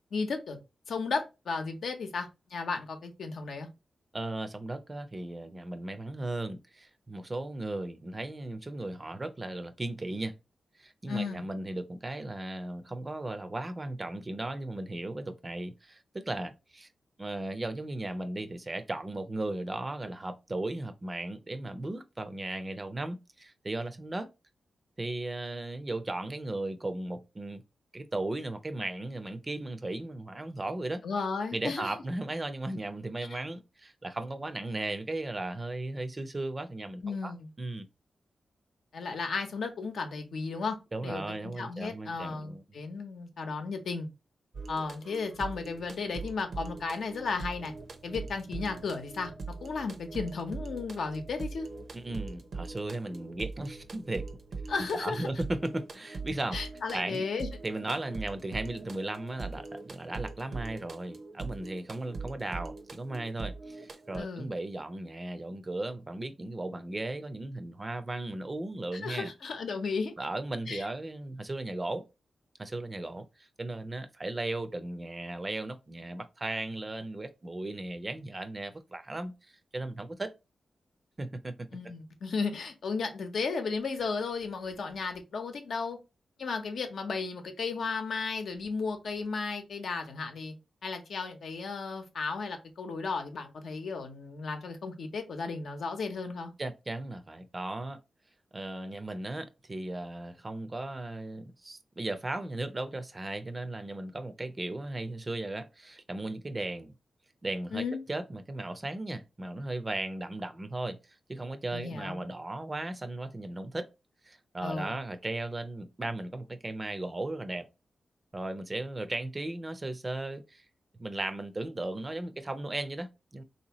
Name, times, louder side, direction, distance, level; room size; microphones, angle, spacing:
voice 1, 0.1-0.6 0.9-3.7 11.1-11.4 31.0-31.9 33.3-33.4 37.0-37.5 38.9-40.8 41.0-44.1 44.7-47.7 48.0-49.3 49.6-51.7 54.7-55.3 56.5-57.5 64.2-64.5 68.9-70.1 70.7-70.9 81.7-86.0 86.4-90.5 90.8-96.5 107.7-108.0 111.7-112.2 114.6-114.9, left 4 dB, 80° left, 0.7 m, -34 dB
voice 2, 4.1-10.3 10.8-16.9 17.2-24.3 25.0-27.6 27.9-31.0 31.5-37.3 37.6-37.9 40.9-42.6 51.9-54.3 54.8-56.6 56.9-57.2 57.6-69.3 70.2-72.0 72.6-80.3 81.2-81.7 96.6-98.0 98.5-106.9 107.4-107.8 108.1-111.0 111.3-113.9 114.3-117.7 118.3-120.6 121.0-123.4, right 2 dB, 30° right, 0.5 m, -36 dB
sound 1, 44.5-64.2, right 4 dB, 65° right, 0.7 m, -42 dB
3.4 x 2.7 x 2.9 m
cardioid pair, 80°, 0 cm